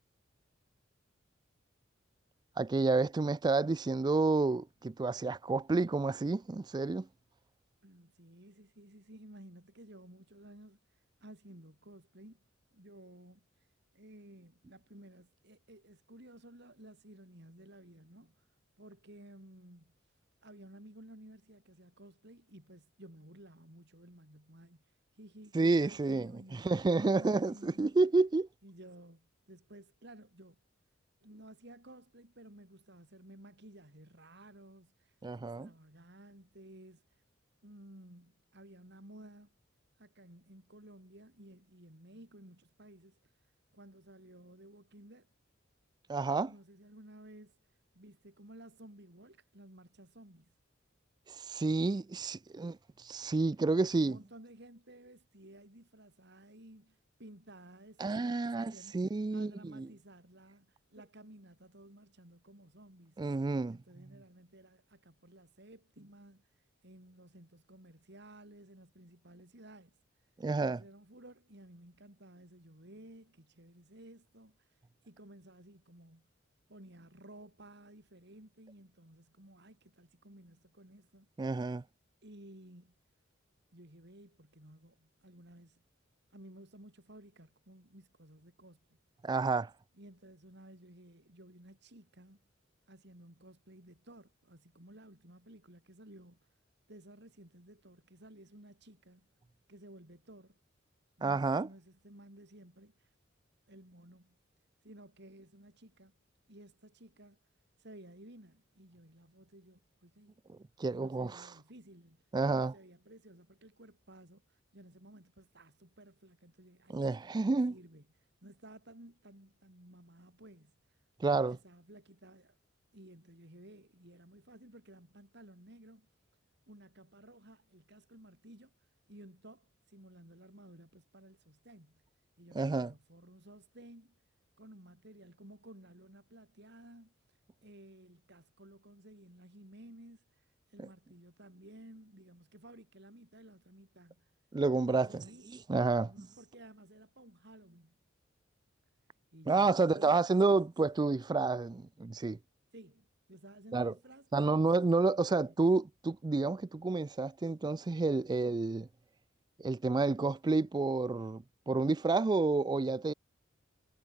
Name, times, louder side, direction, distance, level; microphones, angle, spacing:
voice 1, 2.6-7.1 25.5-28.5 35.2-35.7 46.1-46.5 51.3-54.2 58.0-59.5 59.8-59.9 63.2-63.8 70.4-70.8 81.4-81.8 89.2-89.7 101.2-101.7 110.8-111.4 112.3-112.7 116.9-117.7 121.2-121.6 132.5-132.9 144.5-145.2 145.7-146.1 149.5-152.4 153.7-153.9 154.3-158.9 159.6-163.1, right 3 dB, 20° right, 0.3 m, -30 dB
voice 2, 7.8-12.4 12.7-26.7 27.0-27.9 28.6-30.6 31.2-37.2 37.6-39.5 40.0-45.3 46.5-50.6 53.8-70.4 70.6-76.3 76.7-81.5 82.2-82.9 83.7-85.8 86.3-89.0 89.9-92.4 92.9-96.6 96.9-99.3 99.7-100.6 101.2-103.2 103.7-104.4 104.8-106.1 106.5-107.5 107.8-110.4 110.9-117.0 117.4-121.1 121.5-122.6 122.9-126.1 126.7-144.4 144.7-145.5 146.0-147.9 149.0-150.5 152.7-154.7 155.3-155.5, right 1 dB, 60° right, 5.3 m, -55 dB
head